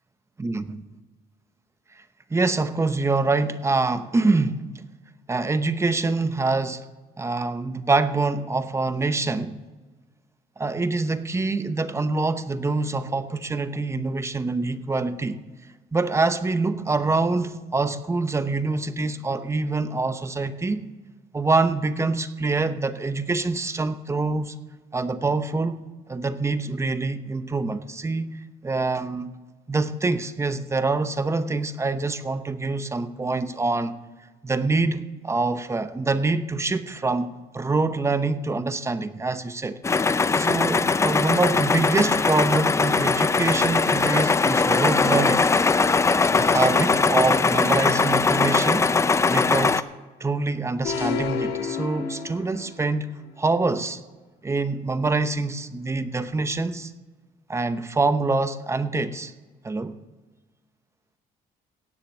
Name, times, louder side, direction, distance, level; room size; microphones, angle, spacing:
voice 1, 0.4-0.8 2.3-4.6 5.3-6.8 7.2-9.6 10.6-15.4 15.9-20.9 21.3-24.5 24.9-29.3 29.7-34.0 34.4-39.8 40.4-45.4 46.3-48.9 49.3-49.8 50.2-53.1 53.4-54.0 54.4-56.9 57.5-59.3 59.6-60.0, right 3 dB, 15° right, 0.8 m, -25 dB
sound 1, 39.8-49.8, left 4 dB, 15° left, 0.5 m, -21 dB
sound 2, 50.8-52.8, left 6 dB, 70° left, 1.7 m, -29 dB
17.0 x 7.7 x 6.3 m
cardioid pair, 110°, 17 cm